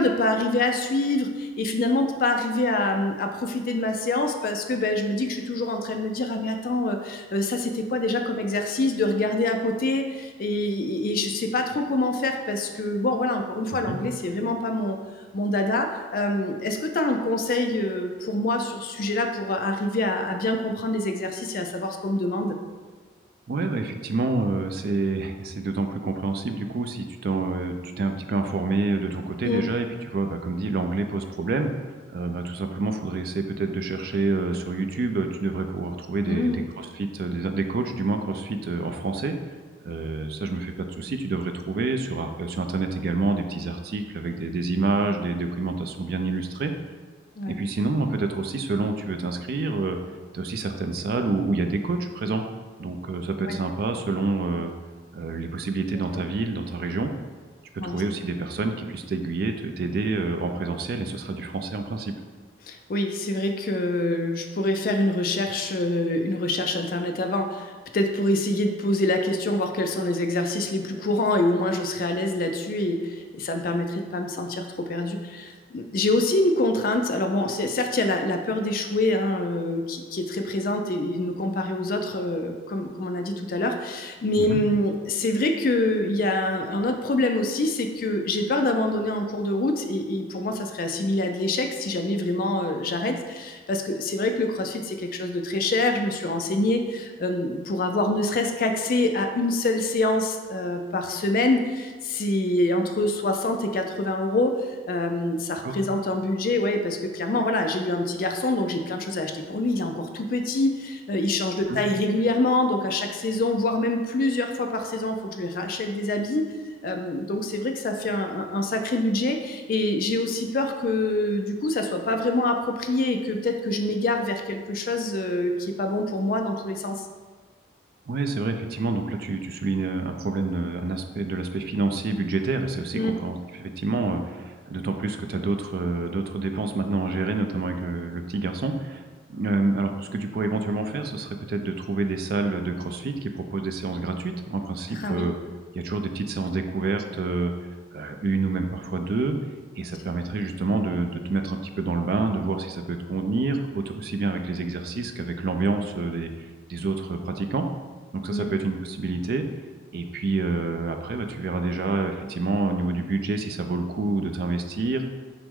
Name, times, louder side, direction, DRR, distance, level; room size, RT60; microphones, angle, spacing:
voice 1, 0.0-15.0 15.3-22.6 29.4-29.6 36.3-36.6 47.4-47.6 53.5-53.6 57.8-58.0 62.7-104.6 104.9-116.5 116.8-127.0 132.9-133.1 144.9-145.3 158.3-158.5, left 2 dB, 50° left, 5 dB, 0.4 m, -25 dB
voice 2, 23.5-31.7 32.1-39.4 39.8-46.7 47.5-50.0 50.3-52.4 52.8-54.7 55.1-57.1 57.8-62.2 84.4-84.6 105.6-105.8 111.7-111.8 128.1-139.0 139.3-145.3 145.7-147.5 147.9-149.4 149.8-157.7 158.1-159.5 159.9-165.0, right 3 dB, 55° right, 7 dB, 0.3 m, -28 dB
5.8 x 2.1 x 3.6 m, 1.4 s
head